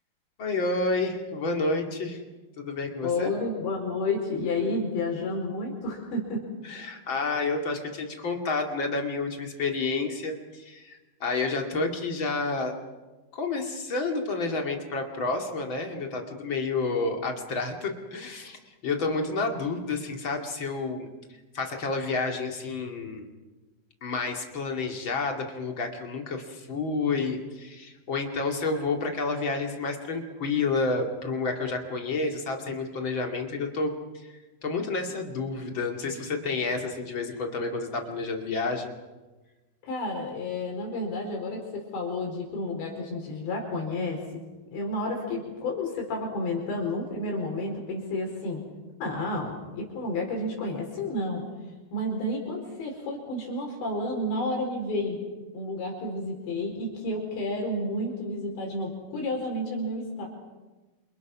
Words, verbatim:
Oi, oi, boa noite. Tudo bem com você? Oi, boa noite. E aí, viajando muito? Ah, eu tô, acho que eu tinha te contado, né, da minha última experiência. Aí eu já tô aqui já começando o planejamento para a próxima, né? Ainda tá tudo meio abstrato. E eu tô muito na dúvida, assim, sabe? Se eu faço aquela viagem assim mais planejada para um lugar que eu nunca fui, ou então se eu vou para aquela viagem assim, mais tranquila, para um lugar que eu já conheço, sabe? Sem muito planejamento. Ainda tô Tô muito nessa dúvida. Não sei se você tem essa, assim, de vez em quando também, quando você está planejando viagem. Cara, é, na verdade, agora que você falou de ir para um lugar que a gente já conhece, eu na hora fiquei. Quando você estava comentando, num primeiro momento, eu pensei assim: não, ir para um lugar que a gente conhece, não. Mas daí, quando você foi, continuou falando, na hora me veio um lugar que eu visitei e que eu quero muito visitar de novo. Curiosamente, é no meu estado.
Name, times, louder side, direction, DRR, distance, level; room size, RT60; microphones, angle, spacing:
voice 1, 0.4-2.2 2.6-3.3 6.6-12.8 13.3-21.1 21.5-23.3 24.0-33.9 34.6-38.9, left 3 dB, 40° left, 2 dB, 1.9 m, -30 dB
voice 2, 3.0-6.4 39.8-44.2 44.7-48.6 49.0-51.4 51.9-55.2 55.5-60.3, left 2 dB, 65° left, -1 dB, 6.8 m, -31 dB
29.0 x 28.5 x 6.2 m, 1.2 s
omnidirectional pair, 5.7 m